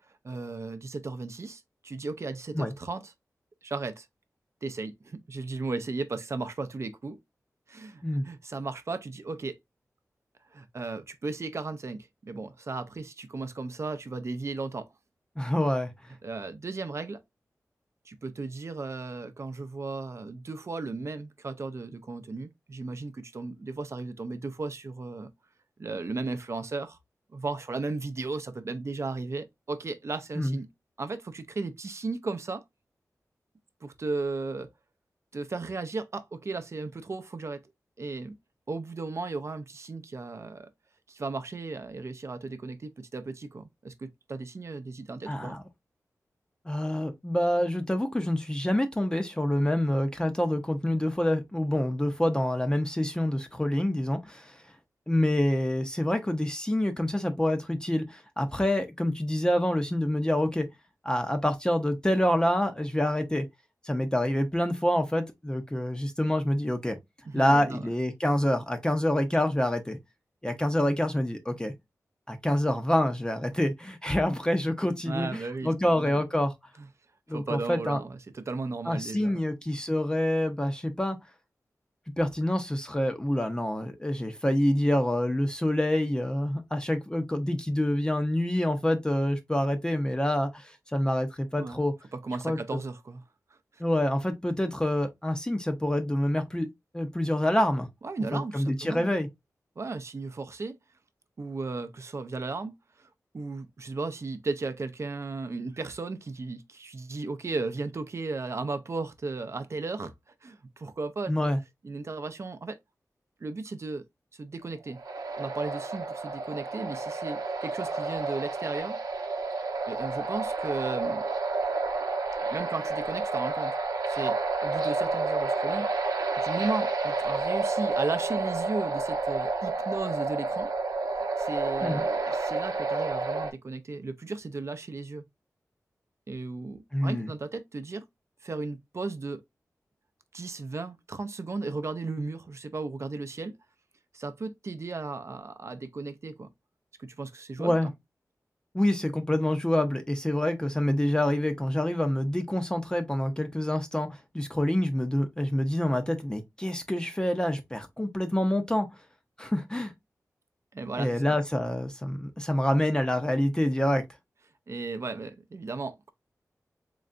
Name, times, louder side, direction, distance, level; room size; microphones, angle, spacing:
voice 1, 0.2-3.1 3.6-4.1 4.6-7.2 7.7-9.6 10.5-14.9 16.2-17.2 18.0-25.3 25.8-27.0 27.3-30.7 31.0-32.6 33.8-34.7 35.3-37.6 38.0-38.3 38.7-40.7 41.1-45.6 67.2-67.9 75.1-76.2 76.8-76.9 77.3-79.4 91.6-91.8 92.1-93.2 93.7-93.8 98.0-99.1 99.8-100.8 101.4-110.1 110.4-111.5 111.8-112.8 113.4-114.0 114.3-115.0 115.4-119.0 119.9-121.2 122.5-123.8 124.1-124.4 124.6-125.9 126.4-130.7 131.4-135.2 136.3-138.0 138.4-139.4 140.3-143.6 144.1-146.5 147.0-147.9 160.7-161.2 164.7-166.1, right 3 dB, 50° right, 0.6 m, -35 dB
voice 2, 15.4-15.9 30.4-30.6 45.3-45.6 46.7-54.6 55.1-60.7 61.0-63.4 63.8-67.0 67.3-70.0 70.4-71.7 72.3-76.5 77.3-78.0 78.9-81.2 82.2-91.9 92.4-92.8 93.8-96.7 96.9-97.9 98.3-99.3 111.3-111.6 131.8-132.0 136.9-137.3 147.6-147.9 148.7-158.9 159.4-159.9 161.0-164.0, left 1 dB, 15° left, 0.6 m, -27 dB
sound 1, 115.0-133.5, right 3 dB, 90° right, 0.8 m, -30 dB
3.9 x 3.2 x 2.5 m
wide cardioid pair, 90°, 6 cm